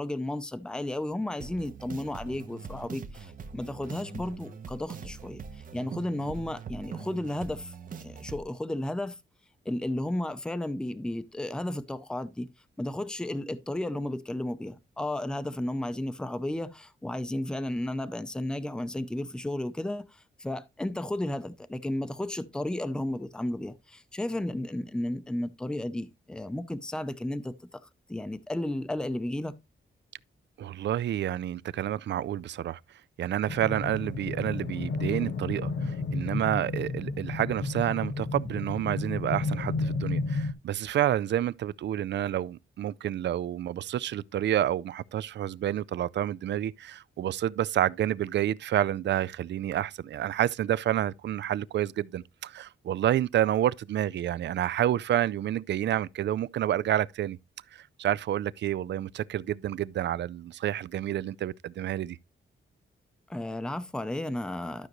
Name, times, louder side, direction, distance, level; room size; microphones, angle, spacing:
voice 1, 0.0-7.7 8.0-9.2 9.7-12.5 12.8-27.5 28.1-29.6 63.3-64.9, left 1 dB, 5° left, 0.6 m, -33 dB
sound 1, 1.4-8.4, right 5 dB, 45° right, 1.0 m, -42 dB
voice 2, 30.6-32.8 33.2-57.4 58.0-62.2, right 11 dB, 65° right, 0.4 m, -29 dB
sound 2, 33.5-40.5, left 3 dB, 60° left, 1.3 m, -32 dB
12.0 x 6.4 x 3.0 m
wide cardioid pair, 175°, 20 cm